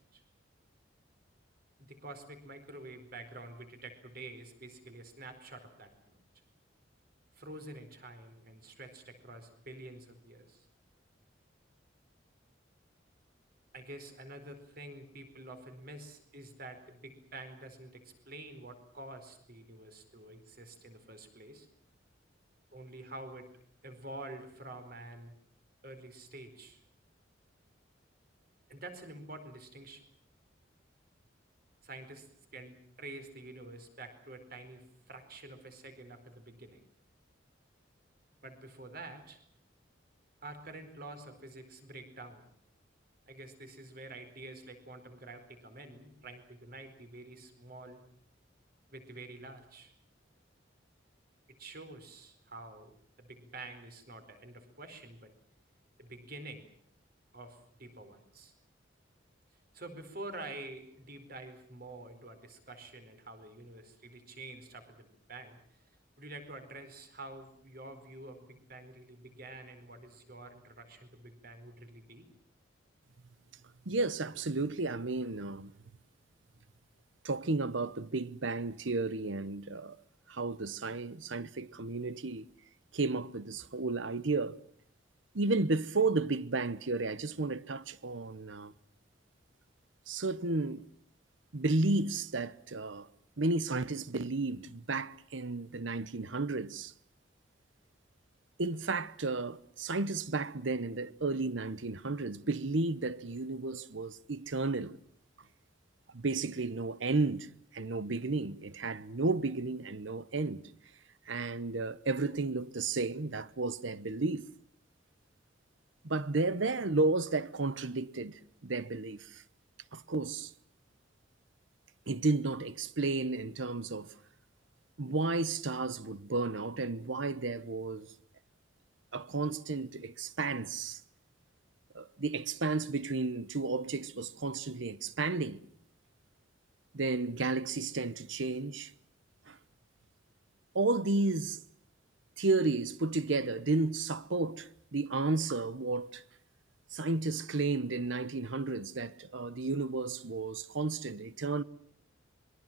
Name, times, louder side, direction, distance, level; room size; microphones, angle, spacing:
voice 1, 1.8-6.2 7.3-10.7 13.7-21.7 22.7-23.5 23.8-25.3 25.8-26.8 28.7-30.0 31.8-36.8 38.4-39.4 40.4-42.4 43.3-48.0 48.9-49.9 51.5-55.3 56.0-56.7 57.3-58.5 59.7-65.8 66.2-72.3, right 2 dB, 50° right, 4.5 m, -48 dB
voice 2, 73.9-75.7 77.2-80.0 80.3-82.5 82.9-84.6 85.3-88.7 90.1-90.9 91.5-93.1 93.4-96.9 98.6-105.0 106.1-107.5 107.7-110.6 111.3-114.5 116.0-119.4 119.9-120.5 122.1-124.1 125.0-128.1 129.1-131.0 131.9-135.6 136.9-138.9 139.5-139.6 140.7-141.6 142.4-146.2 146.9-151.6, right 3 dB, 80° right, 1.0 m, -32 dB
26.5 x 22.5 x 7.5 m
head